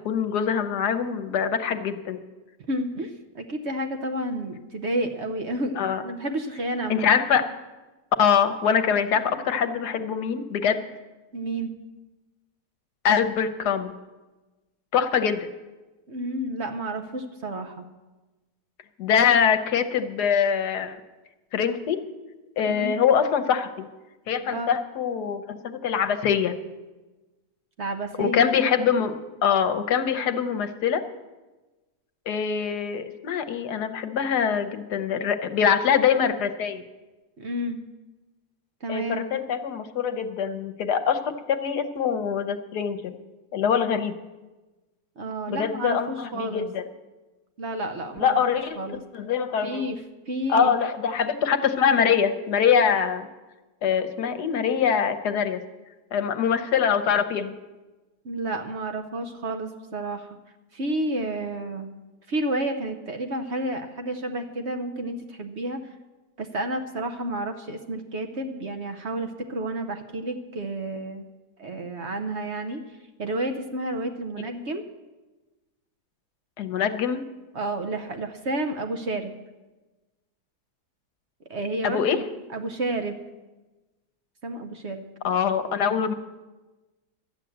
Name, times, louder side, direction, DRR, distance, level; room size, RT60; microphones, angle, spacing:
voice 1, 0.0-2.2 5.8-6.0 6.9-7.4 8.2-10.8 13.0-13.9 14.9-15.5 19.0-21.0 21.5-22.0 22.6-23.9 24.3-26.5 28.2-31.0 32.3-36.8 38.9-43.2 43.5-44.1 45.5-46.8 48.2-48.8 49.1-50.0 50.5-53.3 53.8-55.6 56.1-57.5 76.6-77.2 81.8-82.2 85.2-86.1, left 7 dB, 75° left, 9 dB, 1.3 m, -24 dB
voice 2, 2.7-7.1 11.3-11.7 16.1-17.8 22.7-23.0 24.5-24.7 27.8-28.4 37.4-37.8 38.8-39.2 45.2-46.7 47.6-48.4 48.8-49.0 49.6-50.7 58.2-60.3 60.7-61.9 62.3-65.9 66.4-71.3 71.6-72.8 73.2-74.8 77.5-79.3 81.5-82.2 82.5-83.2 84.4-85.0, right 1 dB, 50° right, 5 dB, 0.9 m, -30 dB
12.0 x 8.9 x 7.8 m, 1.2 s
omnidirectional pair, 1.8 m